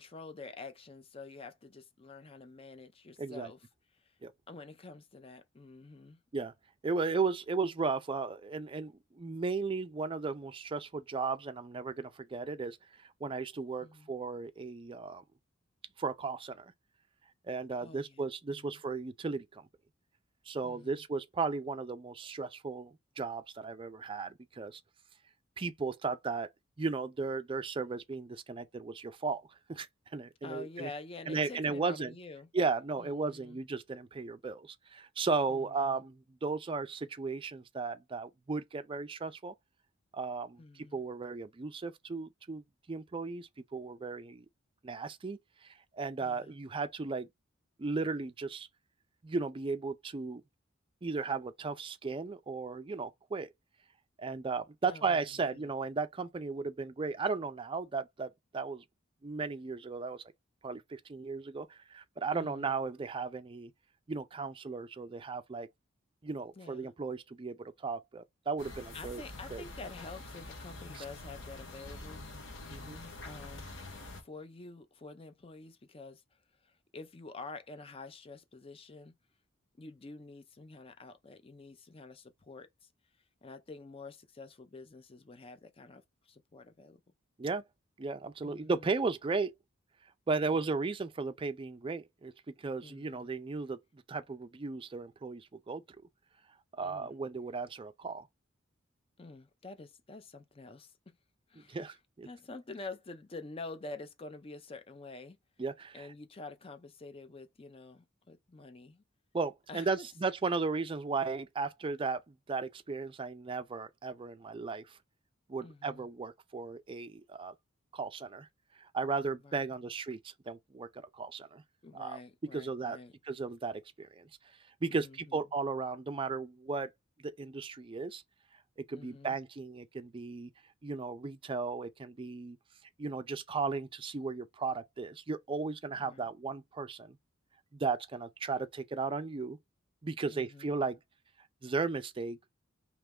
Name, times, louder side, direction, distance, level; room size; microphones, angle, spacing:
voice 1, 0.0-3.7 4.0-4.1 4.5-6.2 13.8-14.1 17.8-18.8 20.6-21.0 30.4-32.5 33.0-33.6 35.5-36.0 40.6-41.0 46.2-46.5 54.8-55.7 62.3-62.7 66.6-66.9 68.9-72.2 73.2-73.7 74.1-76.2 76.6-79.1 79.7-82.9 83.4-87.0 88.4-88.9 90.4-90.7 92.8-93.3 96.8-97.1 99.2-101.2 101.5-101.9 102.2-105.4 105.9-109.0 109.7-110.1 115.6-116.1 119.4-119.7 121.8-123.1 124.9-125.4 128.9-129.4 136.0-136.3 140.3-140.7, left 3 dB, 30° left, 0.5 m, -48 dB
voice 2, 3.2-3.5 4.2-4.3 6.3-6.5 6.8-15.2 16.0-16.7 17.5-19.7 20.5-24.8 25.6-26.5 26.8-29.9 30.1-30.9 31.3-32.1 32.5-39.5 40.1-44.4 44.8-47.3 47.8-48.7 49.2-50.4 51.0-53.5 54.2-58.8 59.2-60.2 60.6-63.7 64.1-65.7 66.2-69.2 69.5-69.6 71.0-71.1 72.7-73.0 87.4-87.6 88.0-89.5 90.3-92.3 92.6-93.8 94.1-95.8 96.8-98.3 101.7-102.3 105.6-106.1 109.3-115.0 115.5-117.5 117.9-118.5 118.8-120.9 121.1-121.6 121.9-122.2 122.5-123.0 123.3-124.3 124.8-126.9 127.2-128.2 128.9-130.5 130.8-132.6 133.0-137.2 137.7-139.6 140.0-141.0 141.6-142.4, right 4 dB, 25° right, 0.4 m, -35 dB
sound 1, 68.6-74.2, left 2 dB, 65° left, 1.0 m, -46 dB
3.3 x 3.0 x 3.6 m
head